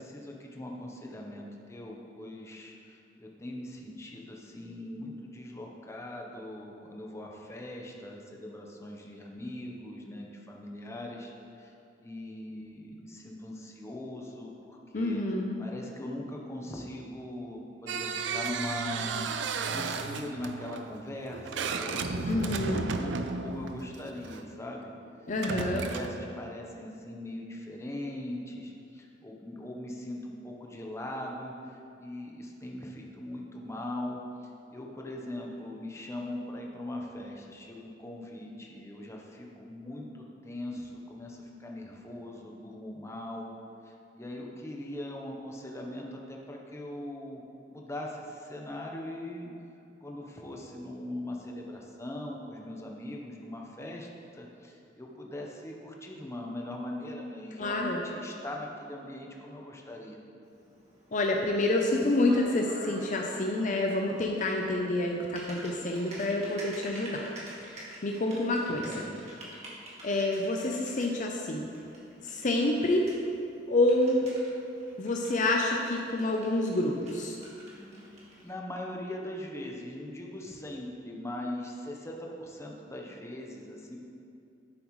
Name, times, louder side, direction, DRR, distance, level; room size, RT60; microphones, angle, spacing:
voice 1, 0.0-11.3 11.6-11.7 12.0-15.2 15.6-19.2 19.7-24.9 25.7-43.5 43.8-47.4 47.7-49.5 50.0-60.2 68.7-69.1 78.4-84.0, left 1 dB, 15° left, 0 dB, 0.9 m, -40 dB
voice 2, 14.9-15.6 22.3-23.0 25.3-25.8 57.6-58.0 61.1-67.2 68.0-68.9 70.0-71.7 72.2-73.1 73.7-74.3 75.0-77.4, left 2 dB, 45° left, 1 dB, 0.6 m, -28 dB
sound 1, 17.9-24.4 25.3-26.3, right 5 dB, 70° right, 0.5 m, -34 dB
Typing, 60.4-78.5, right 1 dB, 35° right, 1.8 m, -49 dB
11.0 x 7.8 x 3.1 m, 2.6 s
head